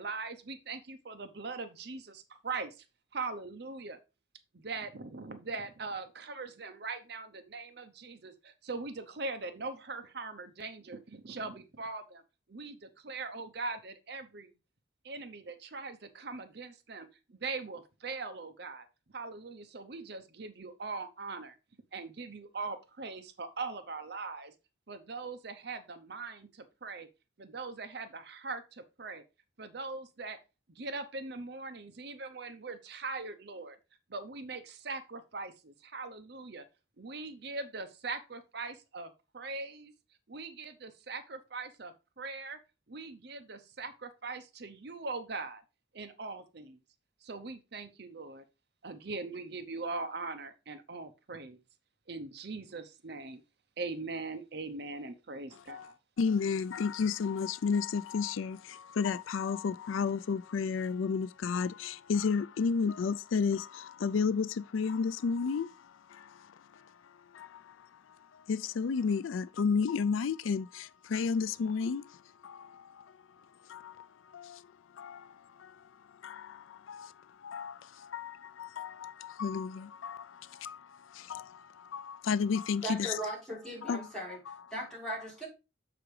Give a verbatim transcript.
lives. We thank you for the blood of Jesus Christ. Hallelujah. That that uh, covers them right now in the name of Jesus. So we declare that no hurt, harm, or danger shall befall them. We declare, oh God, that every enemy that tries to come against them, they will fail, oh God. Hallelujah. So we just give you all honor and give you all praise for all of our lives, for those that had the mind to pray, for those that had the heart to pray, for those that get up in the mornings, even when we're tired, Lord, but we make sacrifices. Hallelujah. We give the sacrifice of praise. We give the sacrifice of prayer. We give the sacrifice to you, oh God, in all things. So we thank you, Lord. Again, we give you all honor and all praise. In Jesus' name, amen, amen, and praise God. Amen. Thank you so much, Minister Fisher, for that powerful, powerful prayer, woman of God. Is there anyone else that is available to pray on this morning? If so, you may uh, unmute your mic and pray on this morning. Hallelujah. Father, we thank Doctor you. This- Rogers, forgive me. Oh. I'm sorry. Doctor Rogers, good.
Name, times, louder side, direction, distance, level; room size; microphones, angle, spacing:
voice 1, 0.0-2.8 3.1-4.0 4.5-12.2 12.5-14.5 15.0-18.9 19.1-21.5 21.9-24.5 24.9-27.1 27.4-29.2 29.6-30.4 30.7-33.8 34.1-36.6 37.0-39.9 40.3-42.6 42.9-45.6 45.9-46.8 47.2-48.4 48.8-51.6 52.1-53.4 53.8-55.9, right 3 dB, 55° right, 0.7 m, -41 dB
voice 2, 56.2-74.6 74.9-75.8 76.1-81.4 81.9-83.2 83.8-84.1 84.5-84.6, left 5 dB, 90° left, 0.4 m, -33 dB
voice 3, 82.8-84.4 84.7-85.5, right 1 dB, 5° left, 3.9 m, -38 dB
6.9 x 4.9 x 4.8 m
head